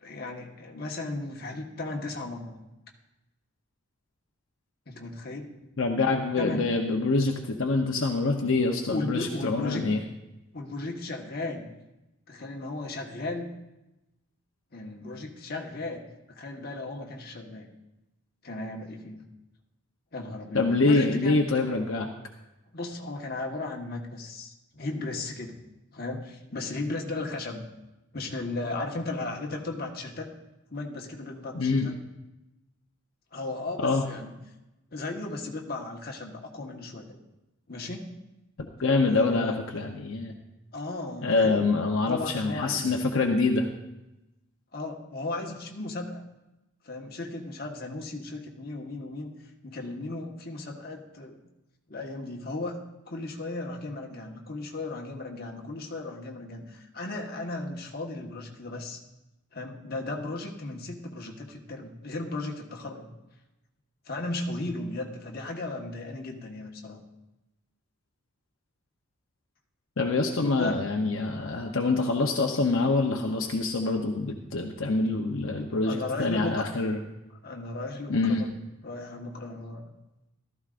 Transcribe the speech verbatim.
يعني مثلا في حدود تمن تسع مرات. انت متخيل؟ رجعك ب- تمن. ب- ببروجكت تمن تسع مرات ليه يا اسطى؟ والب- البروجكت عبارة عن والبروجكت ايه؟ والبروجكت شغال. تخيل ان هو شغال. يعني البروجكت شغال. تخيل بقى لو هو ما كانش شغال كان هيعمل ايه فينا. يا نهار ابيض، طب البروجكت ليه كان. ليه طيب رجعك؟ بص، هو كان عباره عن مكبس هيت بريس كده. فاهم؟ بس الهيت بريس ده للخشب، مش لل عارف انت الحاجات اللي بتطبع التيشيرتات. مكبس كده بيطبع التيشيرتات. امم. هو اه بس اه. يعني زيه، بس بيطبع على الخشب بقى اقوى منه شويه. ماشي. طب جامد اوي ده على اه. فكرة يعني. آه، آه وهو ما ما هو اعرفش يعني، هو حاسس انها عايز. فكرة جديدة. اه، وهو عايز يخش في مسابقه. فاهم؟ شركه مش عارف زانوسي وشركه مين ومين ومين مكلمينه في مسابقات الايام دي. فهو كل شويه يروح جاي مرجعنا، كل شويه يروح جاي مرجعنا، كل شويه يروح جاي مرجعنا. انا انا مش فاضي للبروجكت ده بس. فاهم؟ ده ده بروجكت من ست بروجكتات في الترم غير بروجكت التخرج. فانا مش فاضي له بجد، فدي حاجه مضايقاني جدا يعني بصراحه. طب يا اسطى انت. ما يعني آه، طب انت خلصت اصلا معاه ولا خلصت لسه برضه بت... بتعمل له ال- انا البروجكت رايح تاني له على بكره. اخر؟ انا رايح له بكره برضه. امم. رايح بكره.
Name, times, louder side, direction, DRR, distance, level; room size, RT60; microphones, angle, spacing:
voice 1, 0.0-2.6 4.9-5.5 6.4-6.7 8.9-9.8 10.5-11.7 12.3-13.5 14.7-16.0 16.3-17.7 18.4-19.3 20.1-21.4 22.7-25.5 25.9-27.6 28.1-30.3 30.7-31.9 33.3-34.3 34.9-37.2 37.7-38.1 39.1-39.6 40.7-41.7 42.1-42.9 44.7-46.2 46.8-49.3 49.6-51.4 51.9-52.8 53.1-59.0 59.5-63.1 64.0-67.0 70.4-70.8 75.8-76.7 77.4-78.5 78.8-79.9, left 2 dB, 45° left, 0 dB, 1.4 m, -35 dB
voice 2, 5.8-10.0 20.5-22.1 31.5-31.9 33.8-34.1 38.8-40.3 41.2-43.7 70.0-77.0 78.1-78.5, left 3 dB, 70° left, 2 dB, 0.8 m, -25 dB
15.0 x 13.5 x 2.5 m, 0.96 s
head